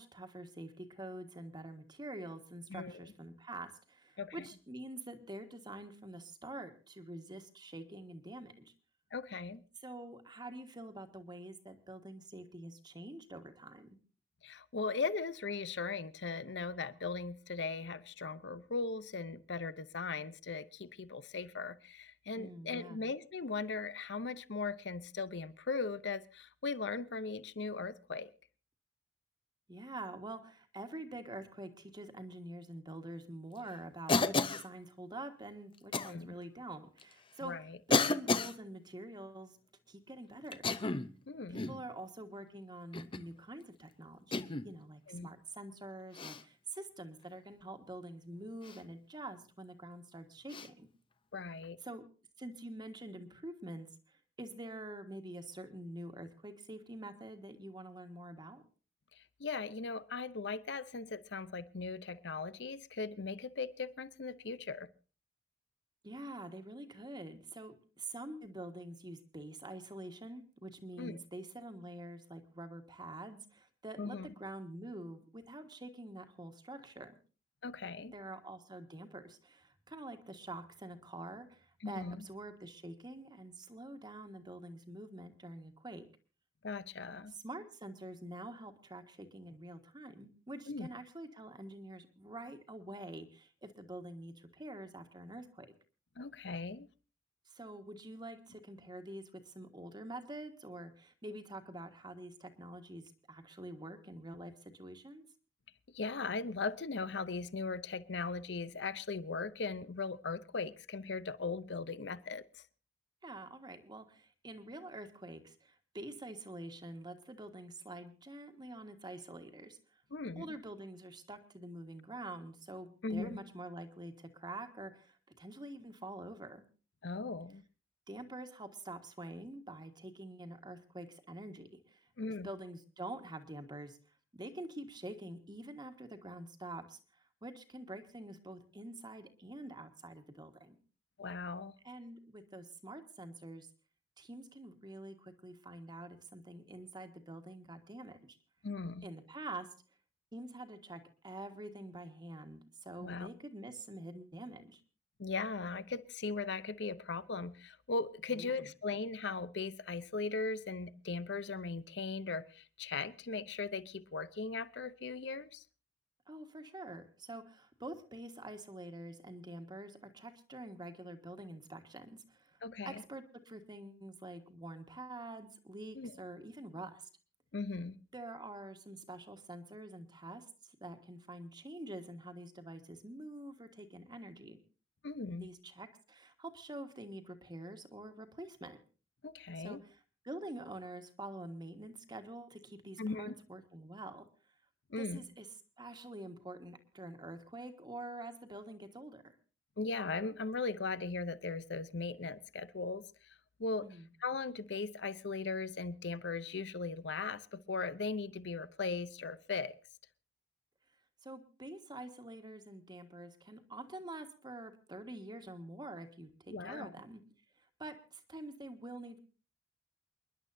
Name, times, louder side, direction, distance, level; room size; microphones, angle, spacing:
voice 1, 0.0-8.7 9.8-14.0 22.4-23.0 29.7-39.6 39.9-40.7 41.5-50.9 51.8-52.1 52.4-58.6 66.0-77.1 78.1-86.1 87.3-95.7 97.5-105.3 113.2-120.0 120.3-126.6 128.1-140.8 141.8-143.7 144.2-148.4 149.0-149.7 150.3-154.8 158.3-158.5 166.3-172.6 172.8-177.1 178.1-184.6 185.4-188.8 189.6-194.3 195.0-195.5 195.8-199.3 203.8-204.1 211.2-217.2 217.6-219.2, right 1 dB, 25° right, 1.6 m, -47 dB
voice 2, 2.7-3.1 4.2-4.5 9.1-9.6 14.4-28.3 36.1-36.4 37.4-37.8 41.3-41.6 45.1-45.3 51.3-51.8 59.1-64.9 71.0-71.2 74.0-74.3 77.6-78.1 81.8-82.2 86.6-87.3 90.7-90.9 96.2-96.9 105.9-112.6 120.1-120.5 123.0-123.4 127.0-127.6 132.2-132.5 141.2-141.7 148.6-149.1 153.0-153.3 155.2-165.6 172.6-173.0 175.9-176.1 177.5-178.0 185.0-185.5 189.2-189.8 193.0-193.3 194.9-195.2 199.8-203.8 204.2-209.7 216.5-217.0, left 4 dB, 70° left, 0.7 m, -39 dB
Cough, 34.1-34.7 35.9-36.1 37.0-37.1 37.9-38.5 40.5-41.1 41.5-41.8 42.9-43.3 44.3-44.7 46.1-46.4 48.6-48.8 50.5-50.7, left 3 dB, 30° left, 0.7 m, -32 dB
29.0 x 11.0 x 2.7 m
head